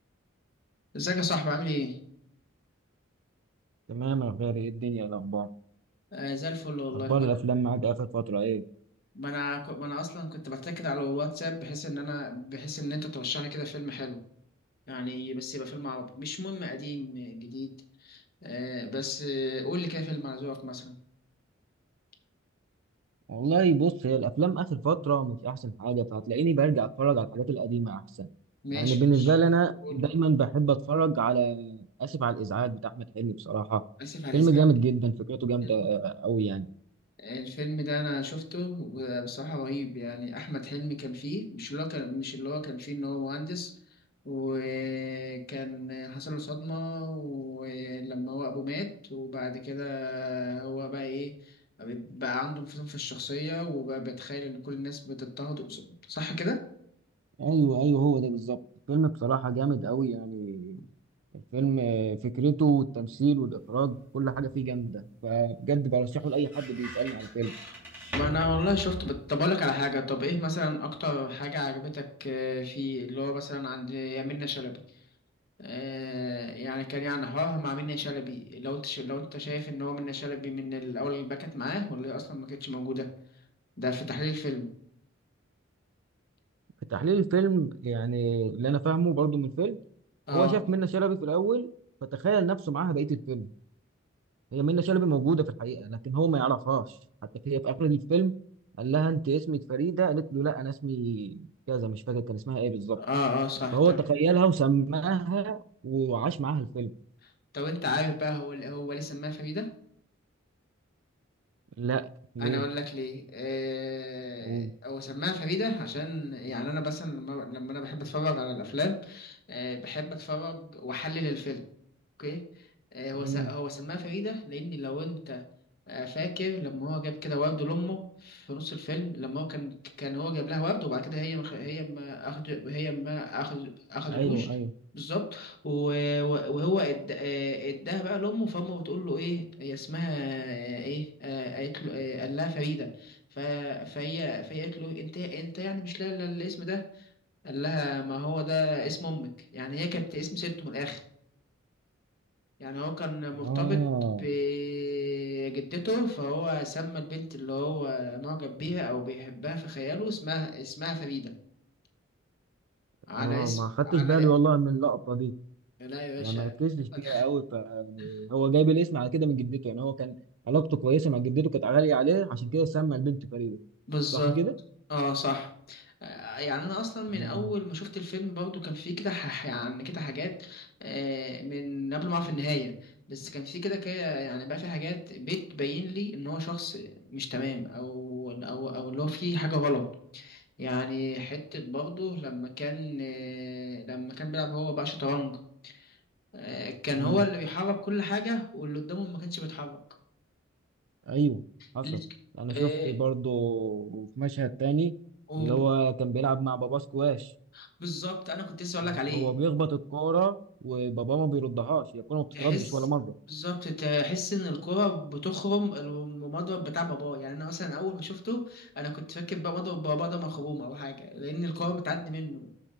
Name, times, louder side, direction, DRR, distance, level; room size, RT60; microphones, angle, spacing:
voice 1, 0.9-2.0 6.1-7.3 9.1-14.2 14.9-17.7 18.0-20.9 28.6-29.4 29.8-30.1 34.0-34.6 35.6-35.9 37.2-43.7 44.2-56.6 67.6-67.7 68.1-74.7 75.6-83.1 83.8-84.7 90.3-90.6 103.0-104.0 107.5-109.7 112.4-121.6 122.2-125.4 125.9-134.5 134.9-147.1 147.4-151.0 152.6-153.8 154.2-161.3 163.1-164.3 165.8-166.5 167.0-167.2 168.0-168.2 173.9-174.4 174.9-189.8 190.1-195.4 195.6-196.0 196.3-199.8 201.8-202.1 202.5-202.9 205.3-205.6 207.5-209.3 212.3-212.8 213.3-222.5, left 2 dB, 50° left, 4 dB, 1.3 m, -33 dB
voice 2, 3.9-5.5 6.9-8.6 23.3-28.3 28.7-33.8 34.3-36.7 57.4-58.6 58.9-60.8 61.5-67.5 86.9-89.8 90.3-91.7 92.1-93.5 94.5-96.9 97.4-98.4 98.8-103.0 103.7-106.9 111.8-112.1 112.4-112.6 114.4-114.7 123.2-123.5 134.1-134.7 153.4-154.3 163.2-165.3 166.2-170.1 170.5-173.6 174.1-174.5 177.1-177.5 197.0-197.2 201.1-201.4 201.7-202.0 202.4-204.9 205.4-207.3 209.1-210.4 210.6-213.1, right 6 dB, 75° right, 18 dB, 0.4 m, -27 dB
sound 1, 63.5-69.7, equal, 10° right, 2.9 m, -42 dB
7.7 x 6.9 x 3.1 m, 0.66 s
head